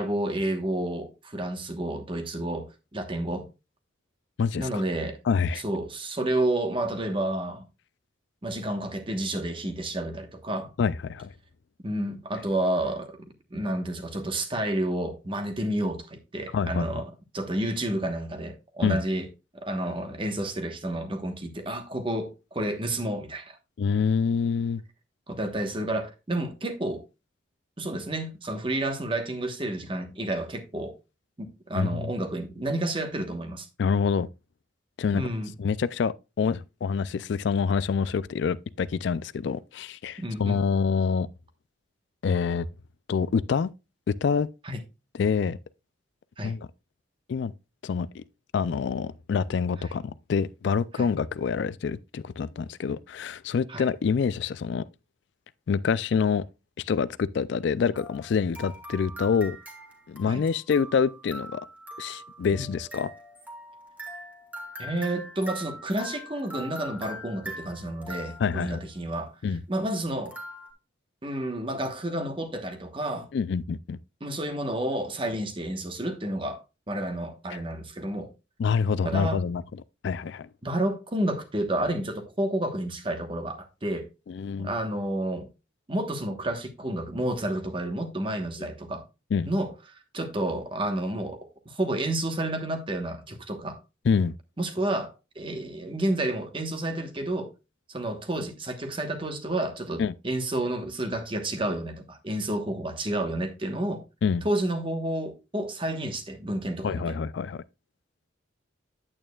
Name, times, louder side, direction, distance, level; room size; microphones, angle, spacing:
voice 1, 0.0-3.5 4.6-5.2 5.5-7.6 8.4-10.7 11.8-13.2 13.5-19.3 19.5-23.6 25.3-27.0 27.8-30.9 31.4-33.7 35.1-35.5 40.2-40.6 44.6-44.8 46.4-46.5 50.9-51.1 53.7-53.9 60.3-60.4 62.5-62.7 64.8-69.3 69.7-70.3 71.2-73.3 74.2-76.6 76.9-78.3 79.0-79.4 80.6-84.1 84.6-85.5 85.9-89.0 89.5-93.8 94.6-97.5 97.9-104.0 104.4-107.1, right 1 dB, 25° right, 1.1 m, -30 dB
voice 2, 4.4-4.8 5.3-5.6 10.8-11.3 16.5-17.0 18.8-19.0 23.8-24.8 31.7-32.1 33.8-34.3 35.0-35.2 35.6-41.3 42.2-42.7 43.1-43.7 44.1-44.5 45.2-45.6 46.4-46.7 47.3-47.5 47.8-48.2 48.5-54.8 55.7-56.5 56.8-59.6 60.1-61.7 62.0-63.1 68.4-68.8 69.4-69.6 73.3-74.0 77.5-77.6 78.6-79.6 80.0-80.5 84.3-84.7 88.6-88.7 89.3-89.5 94.1-94.3 100.0-100.1 104.2-104.5 106.8-107.6, left 6 dB, 60° left, 0.3 m, -26 dB
sound 1, 57.9-68.8 70.2-70.7, equal, 10° right, 1.6 m, -42 dB
8.8 x 8.8 x 2.3 m
head